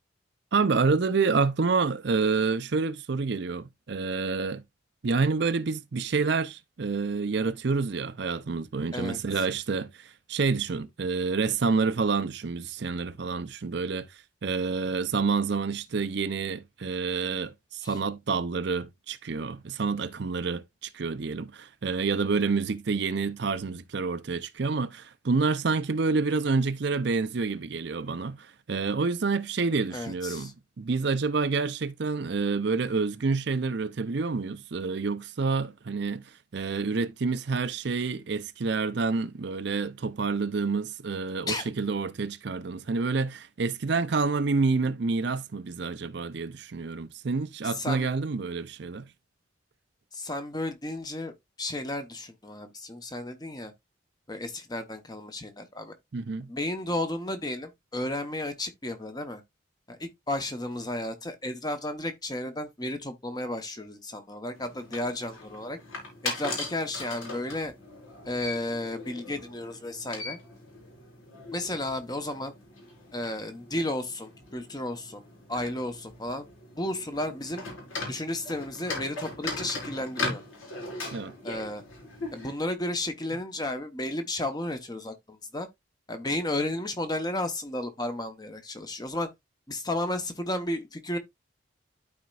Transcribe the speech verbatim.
Abi arada bir aklıma e, şöyle bir soru geliyor. E, yani böyle biz bir şeyler e, yaratıyoruz ya hayatımız boyunca. Mesela Evet. işte şey düşün, e, ressamları falan düşün, müzisyenleri falan düşün. Böyle e, zaman zaman işte yeni e, sanat dalları çıkıyor, sanat akımları çıkıyor diyelim. E, ya da böyle müzikte yeni tarz müzikler ortaya çıkıyor ama bunlar sanki böyle biraz öncekilere benziyor gibi geliyor bana. Ee, o yüzden hep şey diye düşünüyorum. Evet. Biz acaba gerçekten e, böyle özgün şeyler üretebiliyor muyuz? E, yoksa hani e, ürettiğimiz her şey eskilerden böyle toparladığımız, e, o şekilde ortaya çıkardığımız. Hani böyle eskiden kalma bir mi- miras mı bize acaba diye düşünüyorum. Senin hiç aklına Sen geldi mi böyle bir şeyler? sen böyle deyince şeyler düşündüm abi. Çünkü sen dedin ya böyle eskilerden kalma şeyler abi. Hı hı. Beyin doğduğunda diyelim öğrenmeye açık bir yapıda değil mi? Ya ilk başladığımız hayatı etraftan direkt çevreden veri toplamaya başlıyoruz insanlar olarak. Hatta diğer canlılar olarak. Etraftaki her şey yani böyle eee, bilgi ediniyoruz vesaire. Mesela abi o zaman e, dil olsun, kültür olsun, aile olsun falan bu unsurlar bizim düşünce sistemimizi veri topladıkça şekillendiriyor. Evet. E, e, bunlara göre şekillenince abi belli bir şablon üretiyoruz aklımızda. Yani beyin öğrenilmiş modelleri aslında alıp harmanlayarak çalışıyor. O zaman biz tamamen sıfırdan bir fikir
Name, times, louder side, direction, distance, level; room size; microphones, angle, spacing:
voice 1, 0.5-4.6 5.0-49.1 56.1-56.5 81.1-81.3, right 4 dB, 55° right, 0.5 m, -28 dB
voice 2, 29.9-30.5 41.5-41.7 47.6-48.1 50.1-53.7 54.3-55.9 56.5-59.4 59.9-65.8 66.2-67.7 68.2-70.4 71.5-72.5 73.1-75.2 75.5-76.5 76.7-77.6 78.1-80.4 81.4-81.8 82.3-85.7 86.1-89.3 89.7-91.2, left 1 dB, 20° left, 0.9 m, -33 dB
sound 1, 64.5-82.5, left 3 dB, 85° left, 4.0 m, -39 dB
12.0 x 4.3 x 2.4 m
head